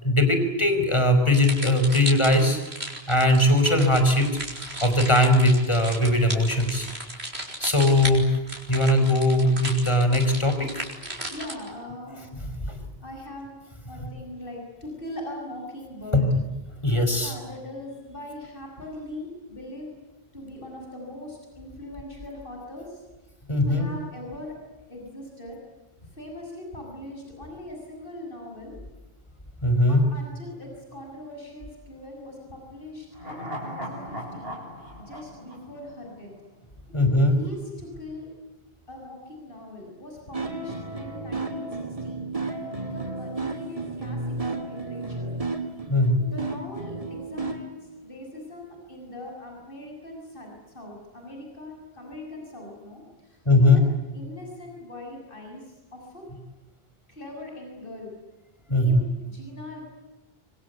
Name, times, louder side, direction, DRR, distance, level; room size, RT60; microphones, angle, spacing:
voice 1, 0.0-2.6 3.1-4.3 4.6-6.9 7.6-8.3 8.7-10.9 12.5-12.8 16.1-16.3 16.8-17.3 23.5-23.9 29.6-30.0 36.9-37.4 45.9-46.2 53.5-53.8 58.7-59.0, left 1 dB, 25° left, 7 dB, 5.2 m, -20 dB
sound 1, 1.3-11.7, right 1 dB, 85° right, 5.8 m, -35 dB
voice 2, 11.2-12.2 13.0-13.6 13.9-16.3 16.8-19.9 20.3-23.0 23.6-24.5 24.9-25.6 26.0-28.8 29.9-34.6 35.0-36.3 36.9-37.0 37.3-38.3 38.9-45.4 46.3-53.9 54.1-56.2 57.1-58.1 58.7-59.0 59.3-59.8, left 1 dB, 60° left, 1 dB, 7.3 m, -41 dB
sound 2, 33.1-36.5 36.8-36.9, equal, 65° right, 6.5 m, -38 dB
sound 3, 40.3-47.7, right 3 dB, 35° right, 2.4 m, -33 dB
26.0 x 26.0 x 8.3 m, 1.1 s
omnidirectional pair, 1.1 m